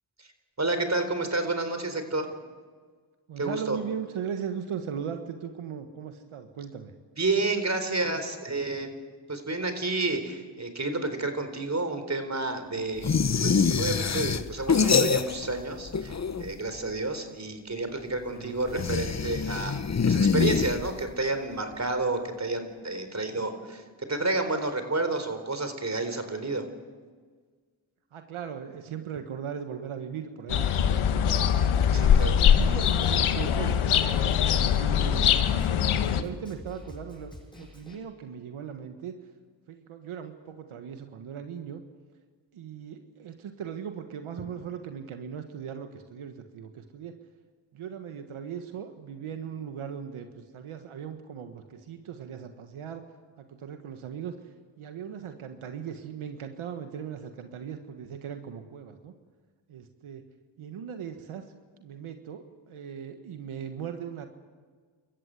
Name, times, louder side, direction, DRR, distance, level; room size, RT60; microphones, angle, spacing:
voice 1, 0.6-2.3 3.4-3.8 7.2-8.9 9.3-13.1 13.4-26.6 31.9-32.4, right 2 dB, 35° right, 8 dB, 4.0 m, -30 dB
voice 2, 3.3-6.9 18.3-18.5 28.1-32.1 32.4-37.3 37.6-39.1 39.7-41.8 42.5-47.1 47.7-53.0 53.4-54.3 54.8-59.1 59.7-60.2 60.6-61.4 61.8-64.3, right 7 dB, 80° right, 6 dB, 1.5 m, -38 dB
terrifying zombie getting shot, 13.0-15.6 15.9-16.7 18.7-21.2, left 5 dB, 35° left, 1.0 m, -25 dB
sound 1, 30.5-36.2, left 8 dB, 85° left, 1.1 m, -22 dB
Snare drum, 31.1-37.9, left 2 dB, 10° left, 7.3 m, -46 dB
28.5 x 14.5 x 8.2 m, 1.5 s
cardioid pair, 50°, 48 cm